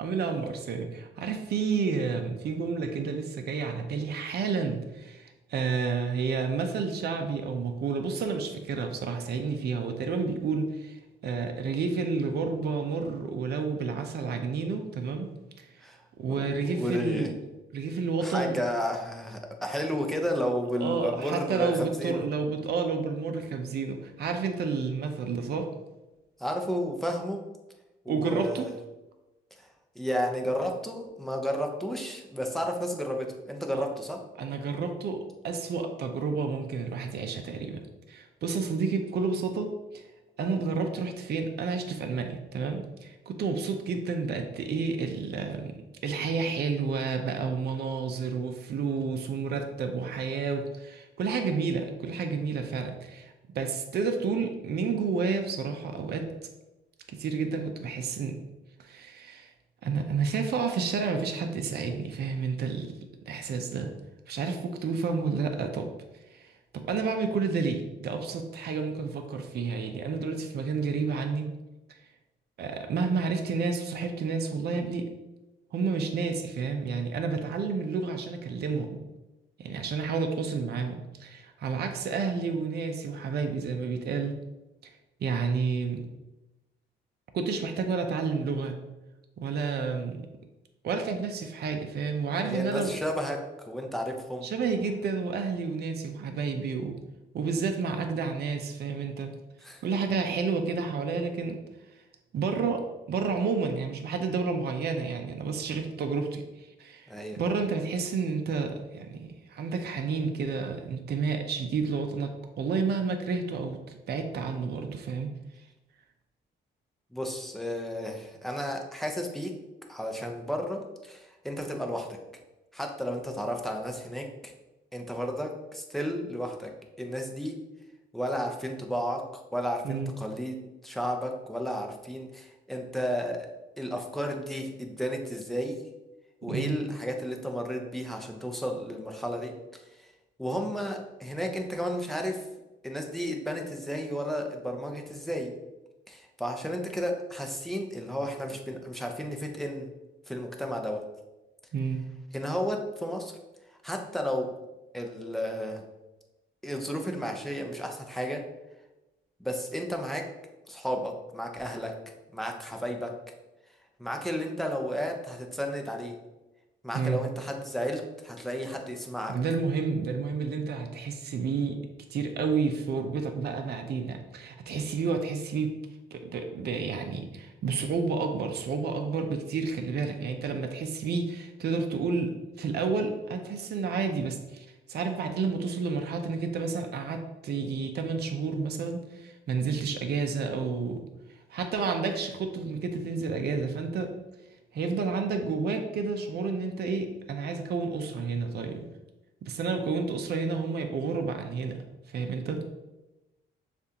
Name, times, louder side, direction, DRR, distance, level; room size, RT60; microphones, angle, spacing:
voice 1, 0.0-15.3 15.6-15.7 16.2-17.3 17.7-18.6 20.8-25.7 28.1-28.7 34.4-37.8 38.1-40.0 40.4-45.7 46.0-56.3 57.1-58.4 58.8-59.5 59.8-63.0 63.3-63.9 64.3-65.9 66.3-71.5 72.6-75.1 75.7-79.0 79.6-84.3 85.2-86.0 87.3-88.8 89.4-90.2 90.8-93.0 94.4-97.0 97.3-99.3 99.8-101.6 102.3-112.3 112.6-115.3 129.8-130.1 136.5-136.8 151.7-152.0 166.9-167.2 169.3-171.8 172.1-175.7 176.1-194.1 194.7-198.9 199.4-201.8 202.1-202.6, right 5 dB, 55° right, 5 dB, 0.6 m, -30 dB
voice 2, 16.7-17.3 18.2-22.3 26.4-27.4 28.0-28.7 29.6-29.7 30.0-34.2 92.4-94.5 99.6-99.8 107.1-107.4 117.1-119.5 119.9-122.2 122.7-124.5 124.9-126.7 127.0-127.6 128.1-133.5 133.8-135.8 136.4-139.5 140.4-142.4 142.8-145.5 146.1-149.9 150.3-151.0 152.3-153.3 153.8-154.5 154.9-155.8 156.6-158.4 159.4-160.3 160.7-161.9 162.3-163.1 164.0-166.1 166.8-169.4, equal, ahead, 2 dB, 0.7 m, -32 dB
6.7 x 2.5 x 2.9 m, 1.0 s
cardioid pair, 90°, 20 cm